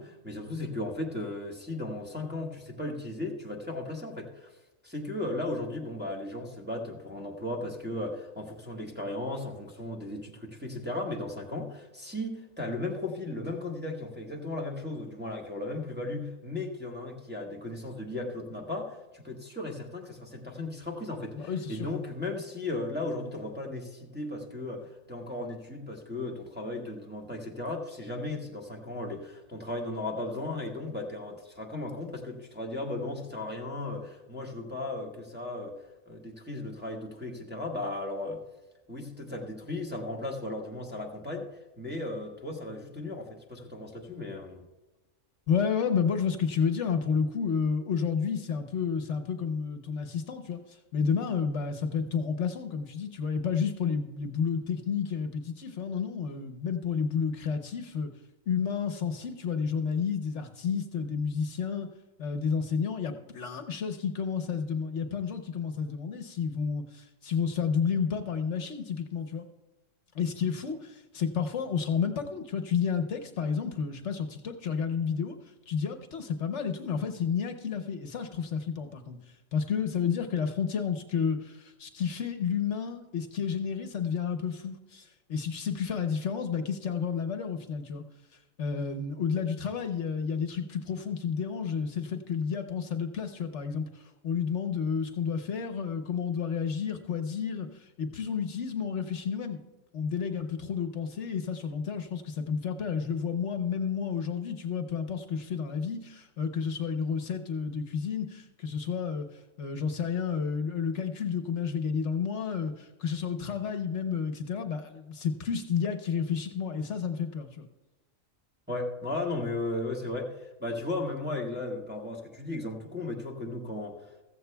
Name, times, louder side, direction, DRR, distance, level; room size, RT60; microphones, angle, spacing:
voice 1, 0.0-4.5 4.8-35.8 36.1-38.4 38.9-41.5 41.8-44.6 118.7-124.0, left 2 dB, 10° right, 0 dB, 1.2 m, -36 dB
voice 2, 21.3-21.9 45.5-58.1 58.5-61.9 62.2-69.5 70.1-75.4 75.7-79.2 79.5-88.0 88.6-99.6 99.9-117.7, left 6 dB, 65° left, 7 dB, 1.1 m, -31 dB
15.0 x 14.5 x 2.2 m, 1.1 s
omnidirectional pair, 1.4 m